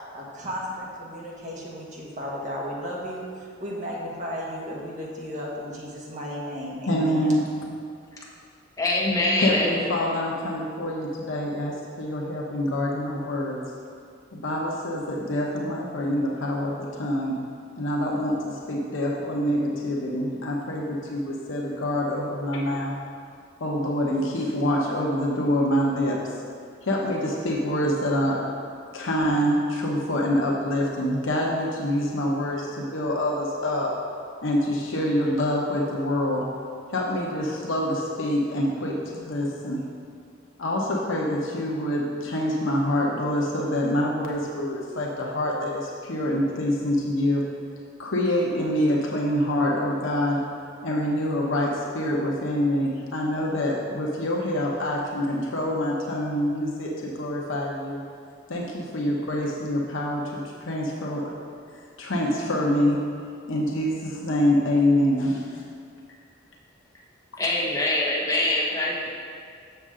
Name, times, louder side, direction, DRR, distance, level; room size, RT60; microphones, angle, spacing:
voice 1, 0.1-7.4, equal, 40° right, -4 dB, 1.4 m, -34 dB
voice 2, 6.9-7.5 9.4-13.6 14.3-17.4 17.8-22.9 23.6-26.2 26.8-28.4 28.9-33.9 34.4-36.4 36.9-39.8 40.6-47.4 48.0-50.4 50.8-58.0 58.5-61.3 62.0-63.0 63.5-65.6, left 1 dB, 70° left, -2 dB, 0.9 m, -26 dB
voice 3, 8.8-9.9 67.4-69.1, left 1 dB, 15° left, -4 dB, 1.1 m, -24 dB
6.9 x 6.6 x 3.7 m, 2.2 s
head